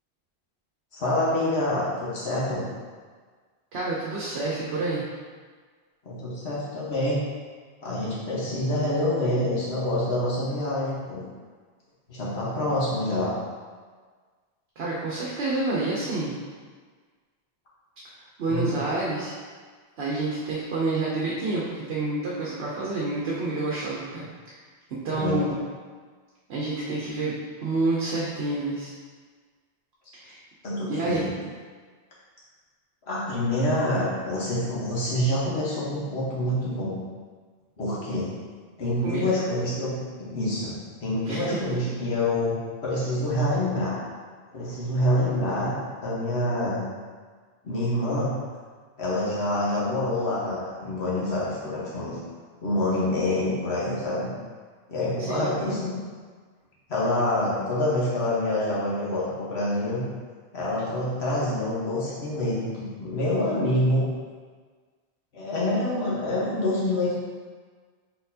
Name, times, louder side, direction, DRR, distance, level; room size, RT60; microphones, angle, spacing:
voice 1, 0.9-2.7 6.0-7.2 7.8-11.2 12.1-13.3 18.5-18.7 25.1-25.6 30.6-31.3 33.1-36.9 37.8-38.3 38.8-40.7 41.0-42.6 42.8-44.0 44.5-45.7 46.0-46.8 47.6-48.3 49.0-52.2 52.6-54.3 54.9-55.9 56.9-60.0 60.5-64.1 65.3-67.2, left 1 dB, 80° left, -7 dB, 1.5 m, -26 dB
voice 2, 3.7-5.1 14.8-16.3 18.4-19.3 20.0-24.6 25.0-25.6 26.5-27.3 27.6-28.9 30.2-30.4 30.9-31.3 39.0-39.3 41.2-41.6 55.2-55.5, right 2 dB, 75° right, -5 dB, 1.0 m, -28 dB
4.3 x 4.2 x 2.7 m, 1.6 s
omnidirectional pair, 1.1 m